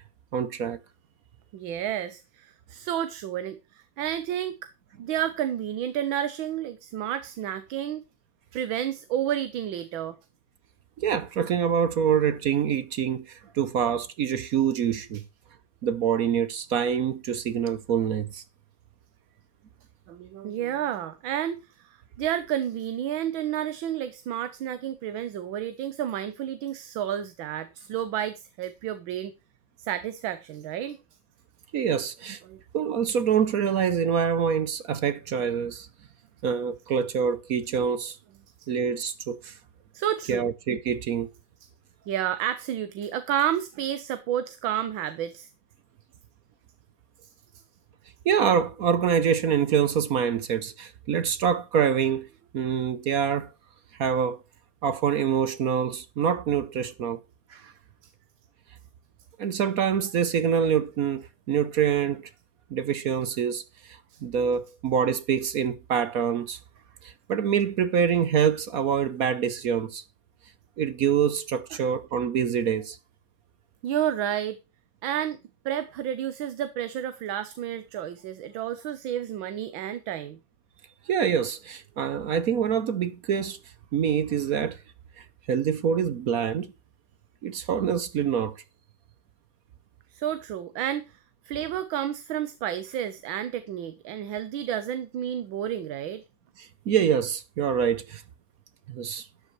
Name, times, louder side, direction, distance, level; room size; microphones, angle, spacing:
voice 1, 0.3-0.8 11.0-15.2 15.8-18.4 31.7-32.4 32.7-35.9 36.4-38.2 38.7-39.6 40.3-41.3 48.2-52.3 52.5-53.5 54.0-54.4 54.8-57.2 57.5-57.7 59.4-62.3 62.7-66.6 67.0-70.0 70.8-73.0 81.1-83.6 83.9-84.8 85.2-86.7 87.4-88.6 96.6-98.2 98.9-99.3, right 8 dB, 60° right, 1.0 m, -25 dB
voice 2, 1.5-4.7 5.0-8.0 8.5-10.2 20.1-29.3 29.8-31.0 32.5-32.6 38.6-38.7 39.9-40.5 41.6-41.7 42.1-45.5 47.2-47.3 58.0-58.1 64.1-64.2 71.7-71.8 73.8-74.6 75.0-75.4 75.6-80.4 90.1-91.2 91.4-96.2, right 11 dB, 80° right, 1.6 m, -31 dB
13.0 x 9.8 x 3.1 m
omnidirectional pair, 2.2 m